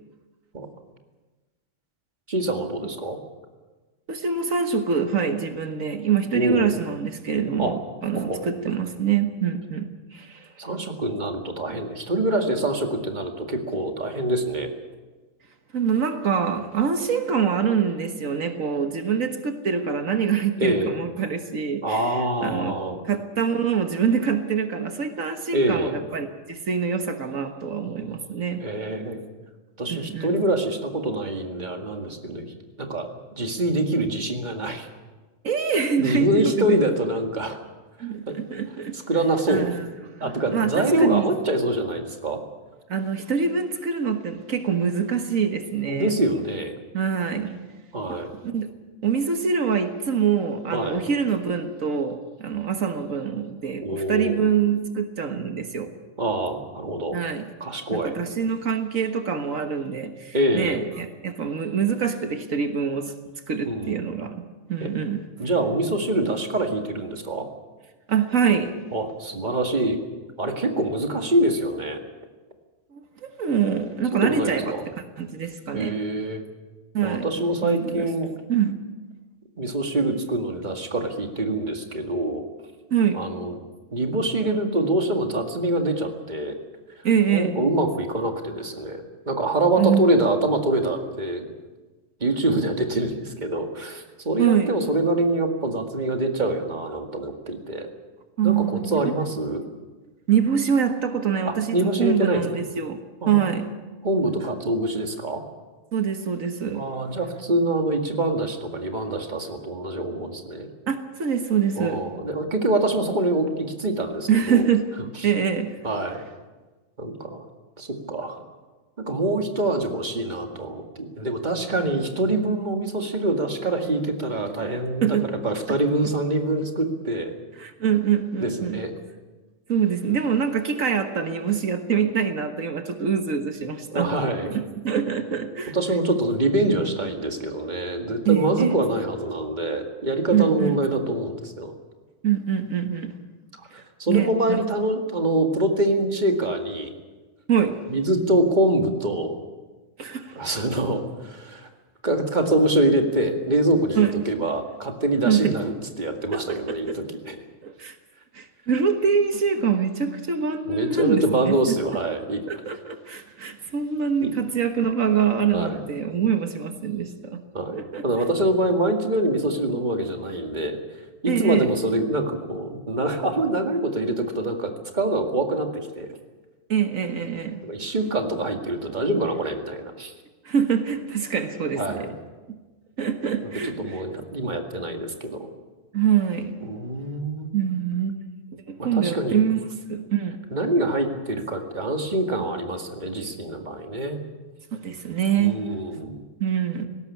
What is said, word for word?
C さんはどうですか？私もさん食、はい、自分で、今一人暮らしなんですけれども、あの作ってますね。うんうん。さん食になると大変で、一人暮らしでさん食ってなると結構大変ですね。ただなんか安心感はあるんですよね。こう自分で作ってるから何が入ってるかもわかるし、あのあ買ったものも自分で買ってるから、そういった安心感はやっぱり自炊の良さかなとは思いますね。ええ私、一人暮らししたことないんであれなんですけど、なんか自炊できる自信がない。自分一人だとなんか作らなそう。あ、てかまあ材確か料が余っに、ちゃいそうじゃないですか。あの、一人分作るのって結構難しいですですね。よね。はい。はなんでお味噌汁はいつもい。あのおはい。昼の分とあの朝の分でおこうふたりぶん作っちゃうんですよ。ああ、なるほど。はい。なん賢い。か出汁の関係とかもあるんで、ねえ、えや、やっぱむ難しくて一人分をす作るっていうのが。うんうえ、ん。じゃあお味噌汁出汁から引いてるんですか？あ、はい。あ、素晴らしい。あれ結構難しいですよね。もうなんか慣れちゃえそうでもないですか？ばって感じですかね。へえ。いや、はい。私も最近うん。味噌汁作るのに出汁から引いてるんですけど、はい。あの、煮干し入れるとどうしても雑味が出ちゃって、えなんかうえ、まくいかなくてですね、なんか腹ええ。渡取れだ、頭取れだって YouTube では出てるんですけど、それやってもそはい。れなりにやっぱ雑味が出ちゃうよなぁなんて思っていて、あなんかコツあります？あ、煮干しはやったことない。あ、私いつも煮干し入れてないんです昆布なんですよ。か？はい。あ、昆布と鰹節ですか？そうです、そうです。ああ、じゃあ普通のあの一番だしとか二番だし足すのと同じ方法ですね。あ、そうです、そうです。ああ、で、結局私もそこに行き着いたんですけど、ええ、はい。なんか、そっか。なんかもう一味欲しいなとは思っていて。でも確かに一人分のお味噌汁を出しから引いてたら大変だからやっぱり二人分、三人分作ってうんうんうんですうん。ね。そうですね。でもなんか機会あったら煮干しやってみたいなと今ちょっとうずうずしました。はい。私もちょっとリベンジはしたいんですけどね。絶え対まずくはないえ、はずなんで、やりうんう方の問題だん。と思うんですよ。うんうんうんうん。それもね、な、前にたの、あの、プロテインシェーカーにはい。水と昆布と、その、か、鰹節を入れて、冷蔵庫に入れとけば、勝手に出汁になるっつってやってましたけどね、いい時。プロテインシェーカーめちゃくちゃ万め能なんちゃめちゃですね。万能っすよ、はい。いそんなに活躍の場があるなんはて思いもしませんでした。い。はい。ただ私の場合、毎日のように味噌汁飲むわけじゃないんで、えいつまでもそれ、え、なんかこう、な、あんまり長いこと入れとくと、なんか使うのが怖くなってきて、ええ、ええ、ええ、ええ。いっしゅうかんとか入ってると大丈夫かな、これ、みたいな。確かにそうですはね。い。なんでちょっともう今やってないですけど。はい。うーん。うん。まあ今度やって確かにみます。うん。何が入ってるかって安心感はありますよね、自炊の場合ね。そうですうね。ん。うん。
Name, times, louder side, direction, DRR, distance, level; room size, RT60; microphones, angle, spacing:
voice 1, 2.3-3.2 6.3-6.7 7.6-7.7 8.1-8.4 10.6-14.7 20.6-20.9 21.8-23.0 25.5-26.0 28.6-29.2 29.8-32.5 32.8-34.9 36.0-37.6 38.3-38.4 38.9-39.7 40.2-42.4 45.9-46.7 47.9-48.3 50.7-51.0 53.8-54.4 56.2-57.2 57.6-58.2 60.3-60.8 63.7-64.0 64.8-64.9 65.4-67.5 68.9-70.0 70.4-72.0 74.1-74.8 75.7-76.4 77.0-78.3 79.6-82.4 83.1-83.6 83.9-86.6 87.3-91.5 92.2-97.9 98.4-99.6 101.4-102.6 103.2-103.4 104.0-105.4 106.7-110.7 111.8-114.7 115.8-116.2 117.0-117.4 117.8-118.4 119.0-127.3 128.4-128.9 133.9-134.5 135.7-141.7 143.7-146.9 147.9-149.4 150.3-151.7 152.0-157.4 160.6-162.4 164.2-164.3 165.5-165.8 167.5-170.8 171.2-175.7 176.0-176.1 177.6-180.1 181.8-182.1 183.4-185.5 186.6-187.5 188.8-189.4 190.5-194.2 195.4-196.2, right 1 dB, 35° right, 4 dB, 2.2 m, -25 dB
voice 2, 4.1-10.5 15.7-22.0 22.4-22.8 23.1-28.6 29.9-30.4 35.4-36.8 38.0-39.0 39.5-41.3 42.9-46.1 46.9-47.5 48.1-48.7 49.0-55.9 57.1-57.4 57.9-63.2 63.5-64.4 64.7-65.2 68.1-68.8 72.9-74.8 75.2-76.0 76.9-77.3 77.6-78.1 78.5-78.8 82.9-83.3 87.0-87.5 89.8-90.1 94.4-94.7 98.4-99.1 100.3-103.0 103.3-103.7 105.9-106.9 110.9-112.0 114.3-114.9 115.2-115.8 125.0-125.3 125.7-125.8 127.6-128.8 129.7-134.1 134.5-135.7 138.2-138.8 140.3-140.8 142.2-143.2 144.1-144.6 147.5-147.8 150.0-150.4 153.9-154.2 155.3-155.5 156.3-157.0 157.6-157.9 158.3-161.8 162.5-167.4 167.7-168.0 171.3-171.7 176.7-177.6 180.4-182.1 182.5-182.6 183.0-184.0 185.9-186.6 187.5-188.1 188.7-189.6 189.9-190.4 194.7-195.6 196.4-196.9, right 7 dB, 85° right, 7 dB, 1.8 m, -24 dB
19.5 x 17.5 x 8.5 m, 1.2 s
omnidirectional pair, 1.4 m